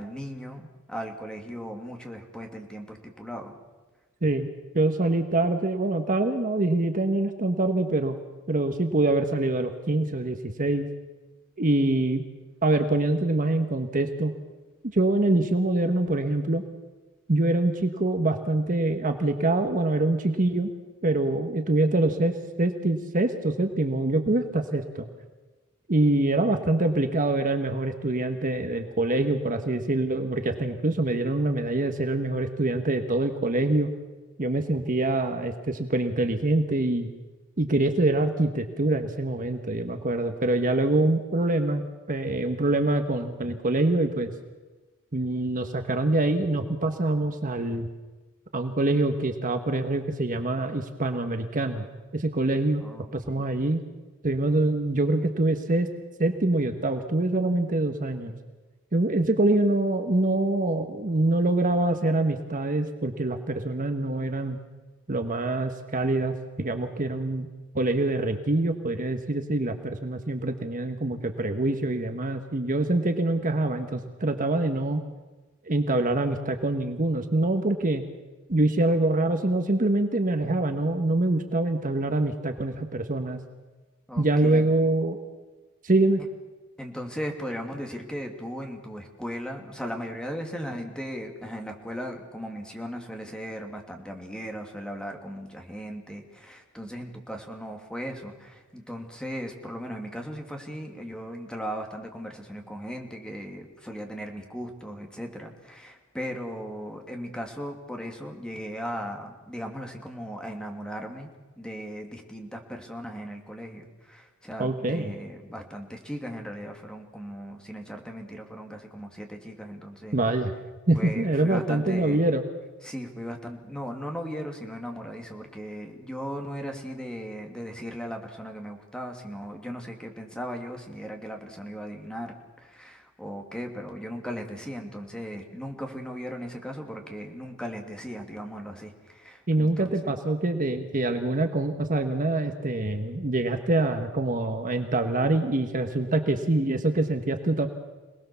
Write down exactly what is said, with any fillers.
el niño al colegio mucho después del tiempo estipulado. Sí, yo salí tarde, bueno, tarde, no, diecisiete años no es tan tarde, pero, pero sí pude haber salido a los quince o dieciséis. Y, a ver, poniéndote más en contexto, yo en el Liceo Moderno, por ejemplo, yo era un chico bastante aplicado, bueno, era un chiquillo, pero estuve hasta los sexti- sexto, séptimo, yo jugué hasta sexto. Y era bastante aplicado, era el mejor estudiante del colegio, por así decirlo, porque hasta incluso me dieron una medalla de ser el mejor estudiante de todo el colegio. Yo me sentía este, súper inteligente y, y quería estudiar arquitectura en ese momento, yo me acuerdo. Pero ya luego hubo un problema, eh, un problema con, con el colegio y pues mm, nos sacaron de ahí, nos pasamos al, a un colegio que estaba por el río que se llama Hispanoamericano. Ese colegio, nos pasamos allí. Estuvimos dos- yo creo que estuve sé- séptimo y octavo, estuve solamente dos años. Yo- ese colegio no, no, no lograba hacer amistades porque las personas no eran lo más cálidas, digamos que era un colegio de riquillos, podría decirse, y las personas siempre tenían como que prejuicios y demás, y yo sentía que no encajaba, entonces trataba de no entablar amistad con ninguno, no porque yo hice algo raro, sino simplemente me alejaba, no, no me gustaba entablar amistad con esas personas. Ya Ok. luego, sí, dime. E- Entonces podríamos decir que tú en tu escuela, o sea, la mayoría de veces la gente ajá, en la escuela, como mencionas, suele ser bastante amiguera, suele hablar con mucha gente. Entonces en tu caso no fue eso. Entonces, por lo menos en mi caso sí fue así. Yo entablaba bastante conversaciones con gente que solía tener mis gustos, etcétera. Pero en mi caso, por eso llegué a, digámoslo así, como a enamorarme de distintas personas en el colegio. O sea, Ok, de bastantes chicas, en realidad fueron como, sin echarte mentiras, fueron casi como siete chicas, entonces vaya, fue, eres fui bastante noviero. bastante, sí, fui bastante, no, no noviero, sino enamoradizo, porque yo no era así de, de decirle a la persona que me gustaba, sino yo no sé qué pensaba yo, si era que la persona iba a adivinar o qué, pero yo nunca les decía, entonces nunca fui noviero en ese caso porque nunca les decía, digámoslo así. ¿Y nunca te Entonces, pasó que, de, que alguna, con- o sea, alguna, este, llegaste a como a entablar y, y resulta que sí, eso que sentías tú, ta-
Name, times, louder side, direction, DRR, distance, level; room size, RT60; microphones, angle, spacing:
voice 1, 0.0-3.6 52.8-53.5 84.1-84.6 86.8-120.2 120.9-122.3 122.8-140.2, equal, 5° left, 3 dB, 2.6 m, -37 dB
voice 2, 4.7-8.2 8.5-10.9 11.6-12.2 12.6-14.3 14.9-16.6 17.3-20.7 21.0-25.1 25.9-33.9 34.4-37.1 37.6-44.3 45.1-47.9 48.5-51.8 52.1-52.8 53.1-53.8 54.2-55.9 56.2-58.3 58.9-64.6 65.1-67.5 67.7-75.0 75.7-78.0 78.5-83.4 84.2-85.2 85.8-86.2 114.6-115.1 120.1-120.5 120.9-122.4 139.5-147.7, right 2 dB, 40° right, 7 dB, 1.3 m, -25 dB
27.0 x 19.5 x 7.0 m, 1.2 s
head